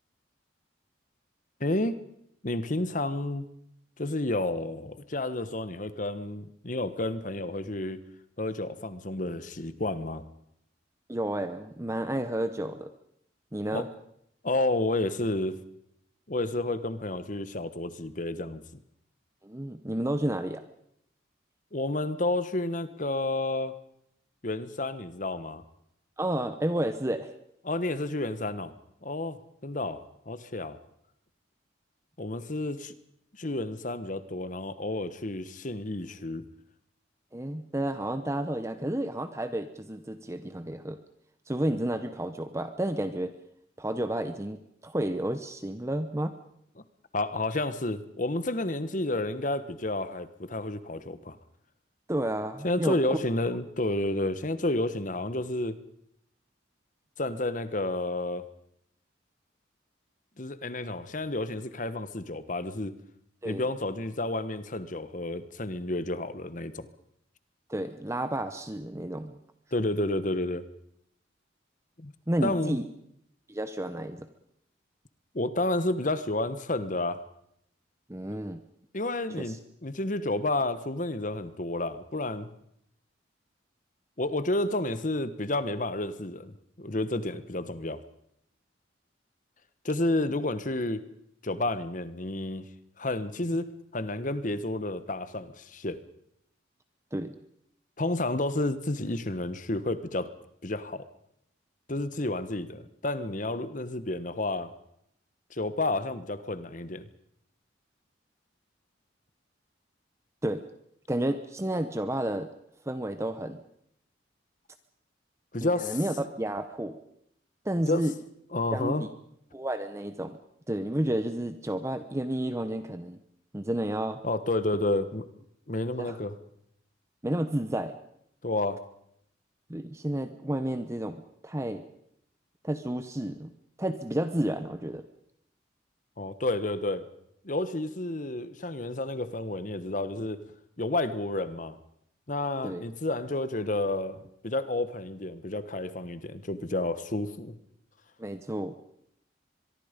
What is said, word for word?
诶，你平常就是有假日的时候，你会跟你有跟朋友会去喝酒放松的习惯吗？有哎，蛮爱喝酒的。你呢？哦哦，我也是，我也是会跟朋友去小酌几杯这样子。嗯，你们都去哪里啊？我们都去那个圆山，你知道吗？哦，哎，我也是哎。哦，你也是去圆山哦？哦，真的哦，好巧。我们是去去圆山比较多，然后偶尔去信义区。哎，大家好像大家都一样，可是好像台北就是这几个地方可以喝，除非你真的去跑酒吧，但是感觉跑酒吧已经退流行了吗？好，好像是我们这个年纪的人，应该比较还不太会去跑酒吧。对啊，现在最流又贵。行的，对对对，现在最流行的好像就是站在那个，就是哎那种，现在流行是开放式酒吧，就是你不用对走进去，在外面蹭酒喝、蹭音乐就好了那一种。对，拉霸式的那种。对对对对对对对。那你自但己比较喜欢哪一种？我当然是比较喜欢蹭的啊，嗯，因为确实。你你进去酒吧，除非你人很多啦，不然我我觉得重点是比较没办法认识人，我觉得这点比较重要。就是如果你去酒吧里面，你很其实很难跟别桌的搭上线，对。通常都是自己一群人去会比较比较好，就是自己玩自己的。但你要认识别人的话，酒吧好像比较困难一点。对，感觉现在酒吧的氛围都很，比较可能没有到压迫，但比较是相比嗯哼。户外的那一种，对，你不觉得就是酒吧一个秘密空间，可能你真的哦，要对对对，没没那么那个。没那么自在。对啊。对，现在外面这种太太舒适了，太比较自然了，我觉得。哦，对对对，尤其是像圆山那个氛围，你也知道，就是有外国人嘛，那你对自然就会觉得比较 open 一点，比较开放一点，就比较舒服。没错。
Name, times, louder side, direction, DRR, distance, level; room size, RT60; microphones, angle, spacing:
voice 1, 1.6-2.0 2.4-3.5 4.0-8.0 8.4-10.3 13.7-13.9 14.4-15.6 16.3-18.8 21.7-23.8 24.4-25.6 27.6-28.7 29.0-30.8 32.2-32.9 33.4-36.5 47.1-51.4 52.6-55.8 57.2-58.4 60.4-62.9 63.4-66.9 69.7-70.6 72.0-72.1 72.4-72.8 75.3-77.2 78.9-82.5 84.2-88.0 89.8-91.0 91.4-92.7 93.0-96.0 98.0-100.3 100.6-101.0 101.9-104.7 105.5-107.1 115.5-116.0 117.8-118.1 118.5-119.1 124.2-125.3 125.7-126.3 128.4-128.8 136.2-137.1 137.4-140.4 140.8-141.8 142.3-147.6, left 2 dB, 40° left, 13 dB, 1.2 m, -30 dB
voice 2, 11.1-12.9 13.5-13.9 19.4-20.6 26.2-27.3 37.3-41.0 41.5-43.3 43.8-46.3 52.1-53.0 63.4-63.6 67.7-69.3 72.3-72.9 73.5-74.3 78.1-78.6 79.4-79.6 97.1-97.3 110.4-110.6 111.1-112.5 112.9-113.6 115.6-117.0 117.6-118.1 118.7-119.1 119.5-120.4 120.7-123.2 123.5-124.2 126.0-126.2 127.2-127.9 129.7-131.8 132.6-133.5 133.8-135.0 142.6-142.8 148.2-148.7, right 1 dB, 15° right, 10 dB, 0.8 m, -31 dB
24.0 x 23.0 x 5.2 m, 0.74 s
head